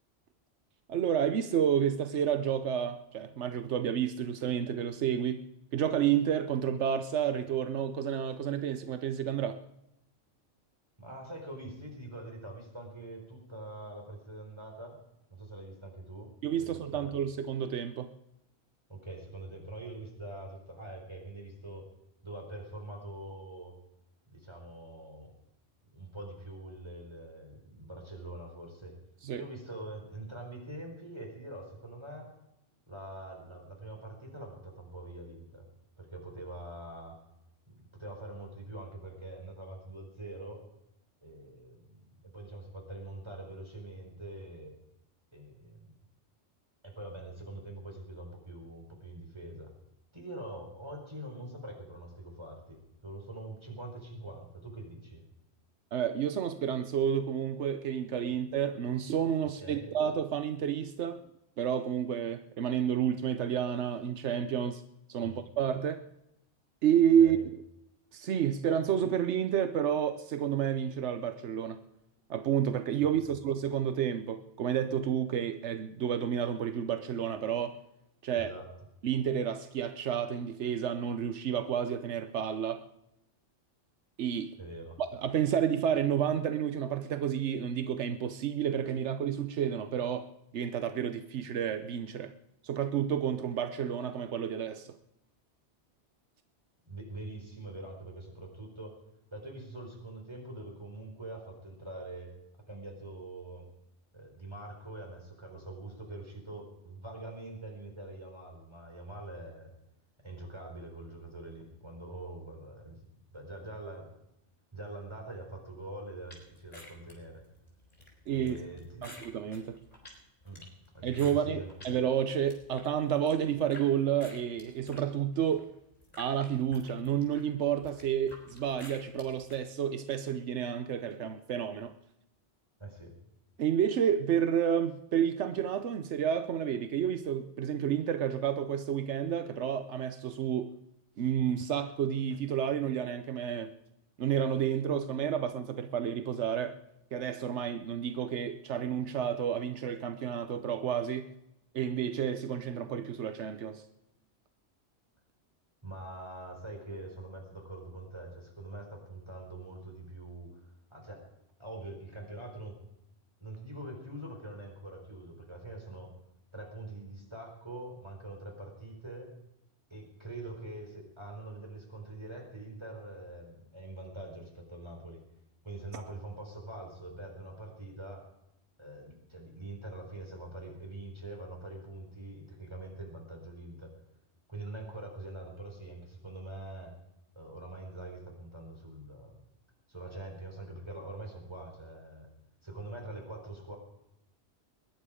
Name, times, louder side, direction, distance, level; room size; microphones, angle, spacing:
voice 1, 0.9-5.4 5.7-9.6 16.4-18.1 29.2-29.4 55.9-61.2 61.6-64.8 65.1-66.1 66.8-67.4 68.1-71.8 72.3-77.8 78.2-78.5 79.0-82.8 84.2-84.5 85.0-90.3 90.5-92.3 92.6-94.9 118.3-118.6 119.0-119.8 121.0-125.7 126.2-131.9 133.6-140.7 141.2-143.7 144.2-146.8 147.1-151.3 151.7-153.8, right 9 dB, 85° right, 1.0 m, -30 dB
voice 2, 11.0-15.0 15.3-16.3 16.6-17.1 18.9-21.8 22.2-23.7 24.3-25.3 25.9-28.9 29.4-32.3 32.9-35.6 36.0-37.2 37.7-40.6 41.2-44.7 45.3-45.9 46.8-49.7 50.1-55.2 59.6-60.0 65.2-65.4 67.2-67.5 73.2-73.3 78.4-78.7 84.6-84.9 96.9-98.9 99.3-102.3 102.7-103.7 104.1-109.7 110.2-113.0 113.3-114.1 114.7-117.4 118.3-119.1 120.4-120.6 120.9-121.7 132.8-133.1 155.8-161.2 161.6-162.7 163.4-166.1 166.5-169.3 169.9-175.2 175.6-178.2 178.8-183.9 184.5-186.9 187.4-189.4 189.9-192.3 192.6-193.8, right 2 dB, 25° right, 4.3 m, -44 dB
sound 1, 116.3-122.0 122.3-123.9 124.2-129.6, left 1 dB, 35° left, 4.4 m, -52 dB
20.5 x 10.5 x 4.9 m
omnidirectional pair, 1.2 m